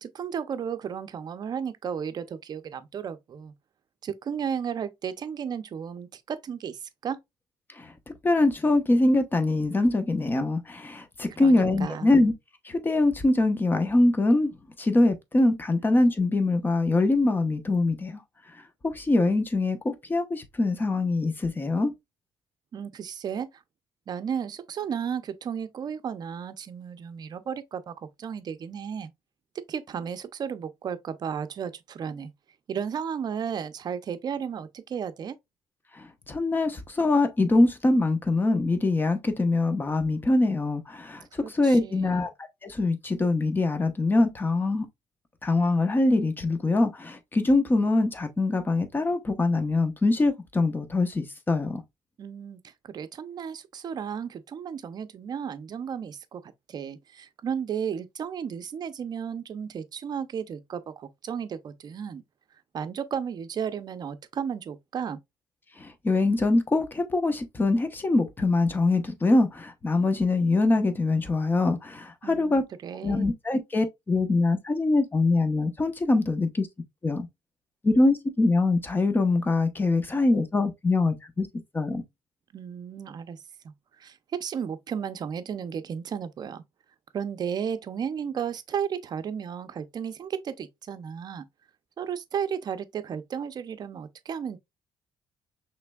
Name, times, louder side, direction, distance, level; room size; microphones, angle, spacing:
voice 1, 0.0-3.5 4.0-7.2 11.4-12.2 22.7-23.6 24.1-29.1 29.7-32.3 32.7-35.4 41.4-42.2 52.2-62.2 62.7-65.2 72.2-73.3 82.5-83.4 83.6-86.6 87.1-91.4 92.0-94.6, right 7 dB, 45° right, 0.6 m, -34 dB
voice 2, 8.2-12.3 12.6-18.2 18.8-21.9 35.9-42.3 42.6-44.9 45.4-51.8 65.8-72.6 73.0-76.7 77.0-77.3 77.8-81.5 81.7-82.0, left 2 dB, 20° left, 0.9 m, -23 dB
5.8 x 3.3 x 2.3 m
cardioid pair, 115°, 9 cm